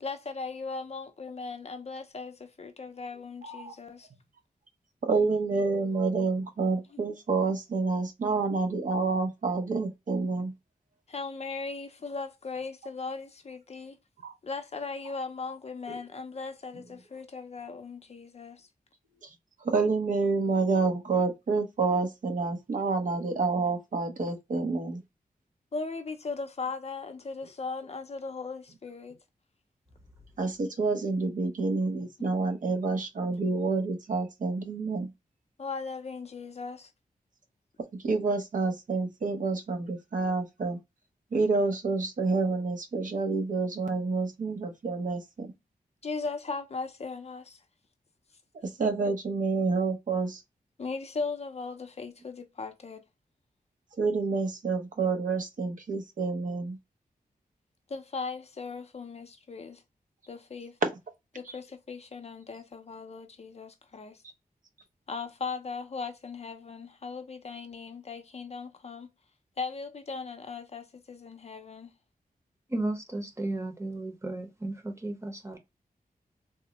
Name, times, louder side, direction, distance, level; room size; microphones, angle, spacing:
voice 1, 0.0-4.1 6.9-7.1 11.1-14.0 14.4-18.7 25.7-29.2 32.2-32.3 33.4-33.5 35.6-36.9 46.0-47.6 50.8-53.0 57.9-59.8 60.3-60.8 61.3-64.2 65.1-69.1 69.6-71.9, left 4 dB, 45° left, 0.5 m, -38 dB
voice 2, 3.4-3.7 5.0-10.5 14.2-14.3 15.9-16.0 19.2-19.3 19.6-25.0 30.4-35.1 38.0-40.8 41.3-45.5 48.8-50.4 54.0-56.8 60.8-60.9, right 4 dB, 60° right, 0.7 m, -28 dB
voice 3, 72.7-75.6, right 2 dB, 20° right, 0.8 m, -34 dB
3.5 x 2.0 x 2.8 m
wide cardioid pair, 135°, 15 cm